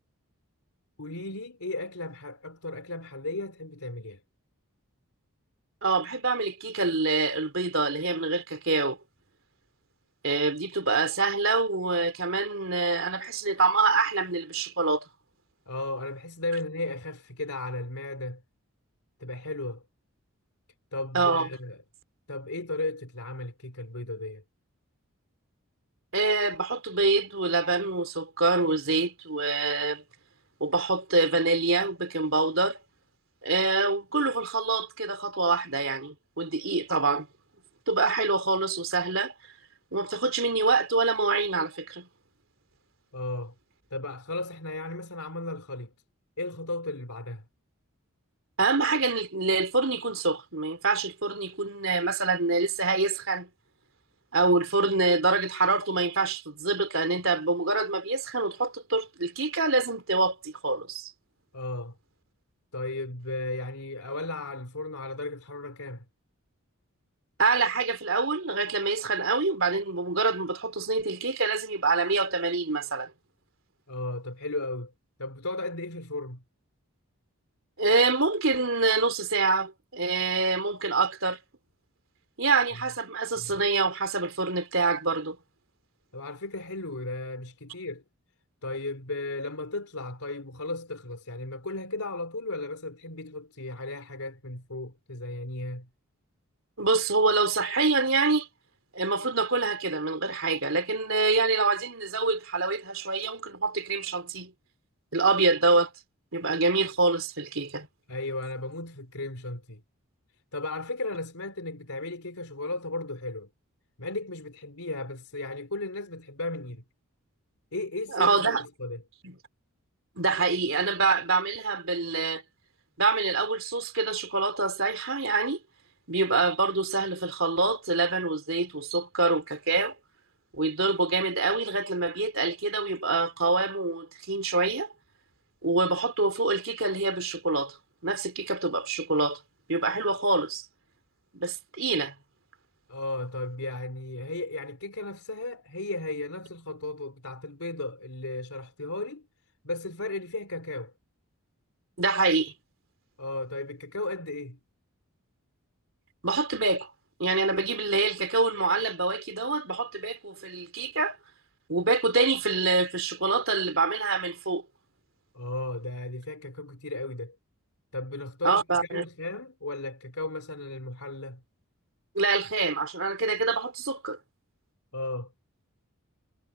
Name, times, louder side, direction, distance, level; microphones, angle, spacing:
voice 1, 1.0-4.2 15.7-18.4 19.2-19.8 20.9-21.8 22.3-24.4 43.1-43.5 43.9-45.9 46.4-47.4 61.5-62.0 62.7-66.0 73.9-74.9 75.2-76.4 82.7-82.8 86.1-88.0 88.6-95.9 108.1-109.8 110.5-113.5 114.0-116.8 117.7-119.0 142.9-149.3 149.6-150.9 153.2-154.6 165.3-167.3 167.9-171.4 174.9-175.3, left 2 dB, 85° left, 3.3 m, -35 dB
voice 2, 5.8-9.0 10.2-15.1 21.1-21.5 26.1-30.0 30.6-32.8 33.4-37.3 37.9-39.3 39.9-42.1 48.6-53.5 54.3-61.1 67.4-73.1 77.8-81.4 82.4-85.4 96.8-98.5 98.9-104.5 105.1-105.9 106.3-107.9 118.1-118.6 119.2-119.4 120.2-122.4 123.0-125.6 126.1-129.9 130.5-134.9 135.6-137.8 138.0-139.4 139.7-140.7 141.3-142.1 152.0-152.5 156.2-156.9 157.2-161.2 161.7-164.6 168.4-169.0 172.2-174.2, right 3 dB, 60° right, 3.7 m, -26 dB
head